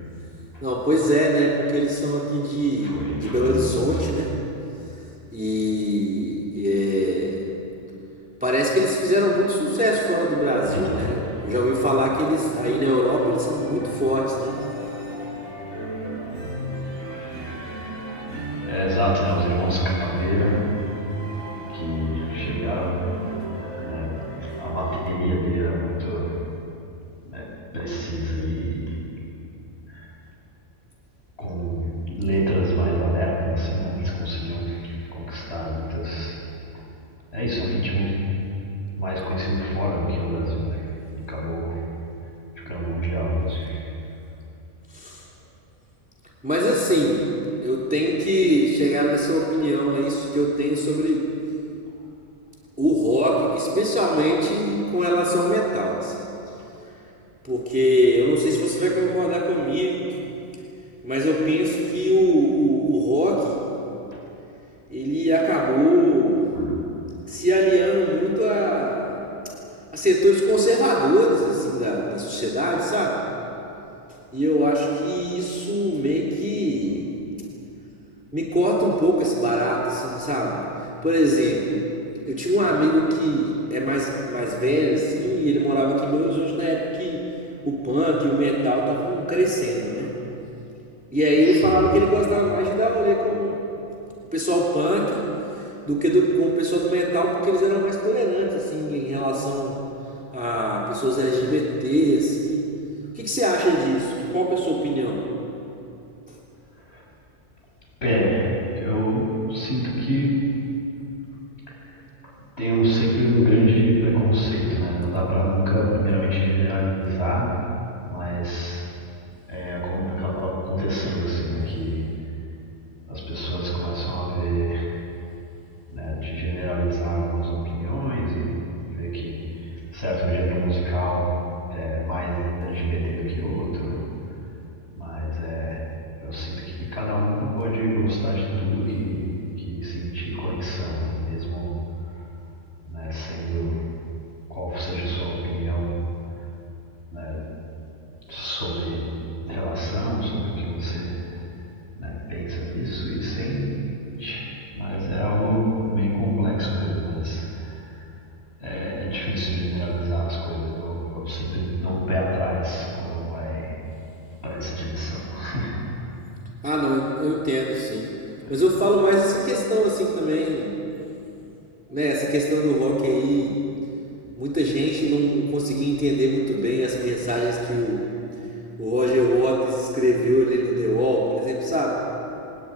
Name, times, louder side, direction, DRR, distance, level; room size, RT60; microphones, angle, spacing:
voice 1, 0.6-4.3 5.3-7.4 8.4-14.5 44.9-45.2 46.4-47.3 47.6-51.2 52.8-56.2 57.4-60.1 61.0-63.6 64.9-66.4 67.3-69.2 69.9-73.2 74.3-77.1 78.3-80.6 81.0-81.9 82.3-87.3 87.6-90.1 91.1-93.6 94.3-95.2 95.6-99.8 100.3-102.7 103.1-105.2 106.3-106.4 166.6-168.1 168.5-170.8 171.9-173.5 174.4-178.0 178.8-181.9, equal, 5° right, -3 dB, 3.1 m, -22 dB
voice 2, 2.8-3.9 10.6-11.1 18.3-20.7 21.7-23.4 23.7-24.2 24.5-26.4 27.3-27.5 27.7-29.0 29.9-30.1 31.4-36.4 37.3-38.3 39.0-40.8 41.1-41.8 42.7-43.8 64.1-64.2 66.5-66.8 90.0-90.1 91.4-91.8 106.9-107.0 108.0-110.5 111.7-112.0 112.6-117.7 118.0-118.8 119.5-122.1 123.1-125.0 125.9-128.5 128.8-131.4 131.7-134.0 134.9-135.8 136.2-139.3 139.7-141.8 142.9-143.8 144.5-146.0 147.1-147.4 148.3-149.1 149.4-151.4 152.0-153.8 154.1-154.5 154.7-158.0 158.6-163.7 164.4-165.8 168.4-168.5, equal, 50° left, -4 dB, 7.4 m, -26 dB
sound 1, 10.3-25.0, right 1 dB, 60° right, 7.2 m, -35 dB
22.0 x 19.5 x 9.5 m, 2.8 s
omnidirectional pair, 1.4 m